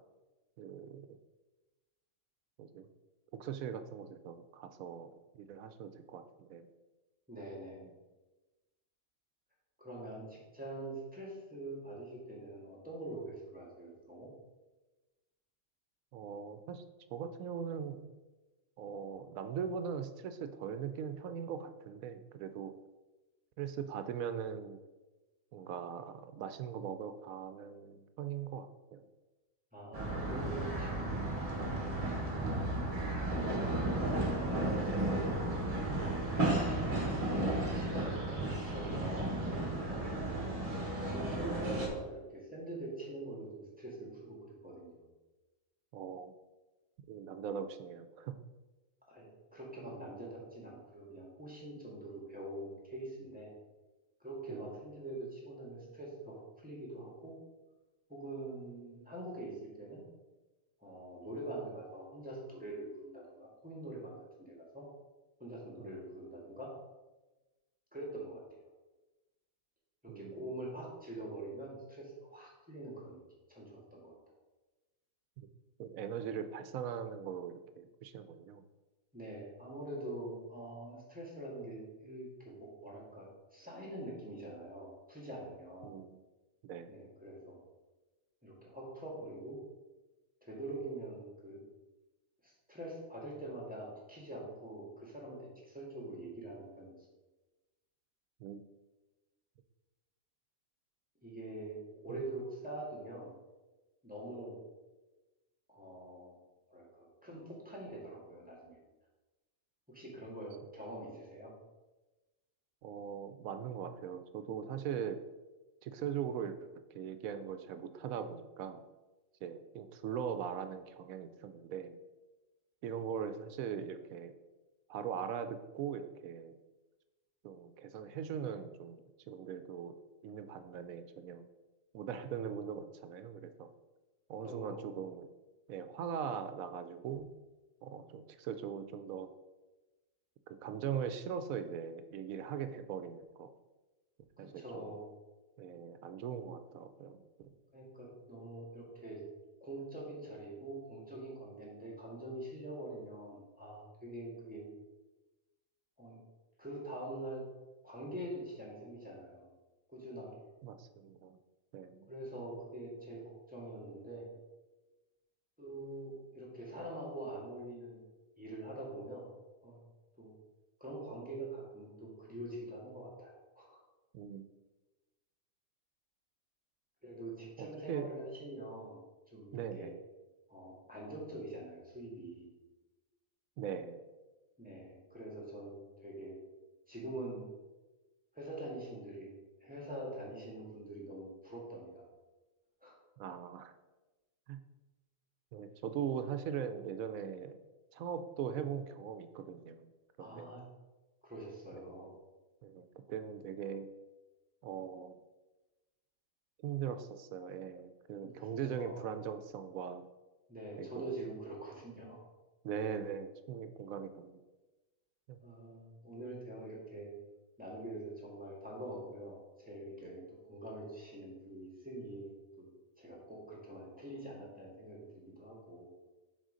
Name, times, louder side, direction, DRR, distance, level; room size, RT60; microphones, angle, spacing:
voice 1, 0.6-1.2 2.6-2.9 3.3-5.1 5.4-6.7 7.8-7.9 16.1-16.8 17.1-18.1 18.8-22.7 23.6-24.8 25.5-29.1 30.2-30.3 32.0-32.1 33.3-33.9 40.3-40.6 45.9-46.4 47.1-48.3 54.5-54.8 65.8-65.9 70.1-70.4 75.4-75.5 75.8-78.6 85.8-86.2 86.6-87.1 98.4-98.7 102.1-102.2 112.8-115.2 115.8-116.7 116.9-118.9 119.4-122.0 122.8-124.3 124.9-126.5 127.4-129.9 130.2-131.5 131.9-133.7 134.3-135.3 135.7-137.3 137.8-139.3 140.5-143.5 144.4-145.0 145.6-147.5 160.6-161.4 161.7-162.1 174.1-174.5 177.6-178.1 179.5-180.0 183.6-184.0 193.2-193.7 194.5-194.6 195.5-197.6 197.9-199.9 200.2-200.5 201.8-202.1 202.6-203.9 204.6-205.2 206.6-210.0 210.8-211.2 212.6-214.4 215.3-215.4, right 8 dB, 80° right, 10 dB, 1.0 m, -41 dB
voice 2, 7.3-7.8 9.8-14.3 29.7-31.6 33.3-35.2 36.3-39.3 41.0-44.4 44.6-45.0 49.1-53.5 54.2-57.3 58.1-60.0 60.8-64.9 65.4-66.7 67.9-68.6 70.1-73.2 73.5-74.1 79.1-85.9 86.9-87.6 88.4-89.6 90.4-91.6 92.4-96.9 101.2-103.3 104.0-104.6 105.7-106.4 106.7-108.8 109.9-111.5 134.4-134.9 144.4-145.1 147.7-149.2 149.6-154.7 156.0-156.2 156.6-157.4 157.8-159.5 159.9-160.3 162.1-164.3 165.6-168.0 168.4-169.3 169.6-169.8 170.2-170.3 170.8-173.8 177.0-179.0 179.3-179.9 180.5-182.5 184.6-186.4 186.9-187.4 188.3-189.3 189.6-191.9 192.8-192.9 200.2-200.6 201.2-202.1 208.2-209.0 210.5-212.2 215.4-217.1 217.6-222.7 223.0-225.8, right 1 dB, 5° right, -4 dB, 1.8 m, -45 dB
sound 1, 29.9-41.9, right 1 dB, 25° right, 1.2 m, -34 dB
6.4 x 4.1 x 5.0 m, 1.1 s
omnidirectional pair, 1.5 m